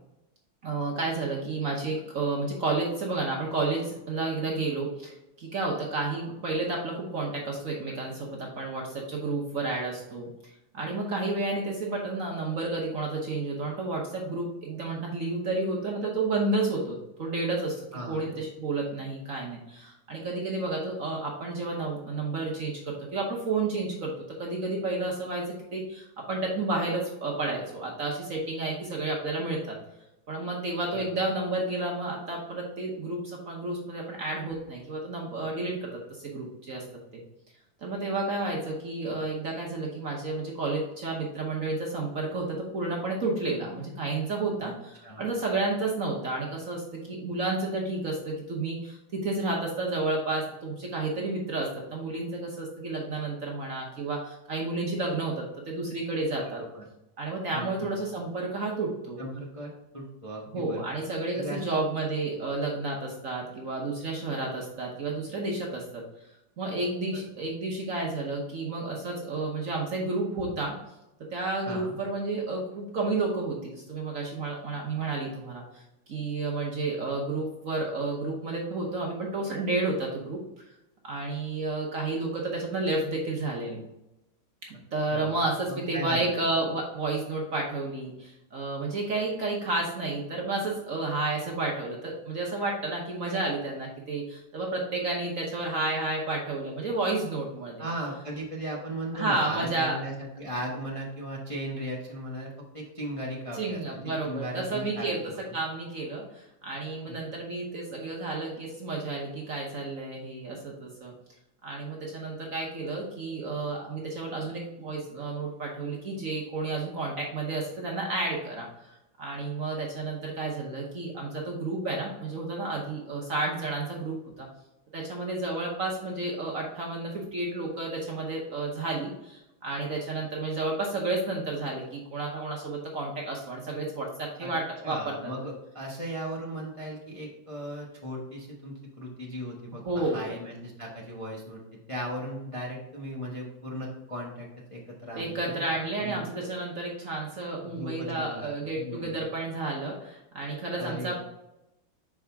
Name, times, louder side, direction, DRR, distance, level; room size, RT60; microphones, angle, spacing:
voice 1, 0.6-10.3 10.7-17.8 18.1-24.1 24.4-29.8 30.3-36.8 37.8-56.6 57.2-59.2 60.5-66.0 66.6-70.7 71.3-80.6 81.0-83.8 84.7-97.8 99.1-100.0 103.5-105.2 105.5-111.1 111.6-124.5 124.9-135.3 139.8-140.3 145.1-151.2, right 2 dB, 50° right, -1 dB, 1.2 m, -31 dB
voice 2, 17.9-18.4 30.9-31.1 44.6-44.7 45.0-45.2 56.4-56.8 57.5-58.0 59.2-60.9 61.3-61.8 71.7-71.9 85.1-85.4 85.7-86.3 97.8-105.6 107.1-107.2 134.4-134.5 134.8-146.3 147.6-149.2 150.8-151.2, equal, 20° left, -4 dB, 1.0 m, -37 dB
6.0 x 4.8 x 3.5 m, 0.92 s
omnidirectional pair, 2.2 m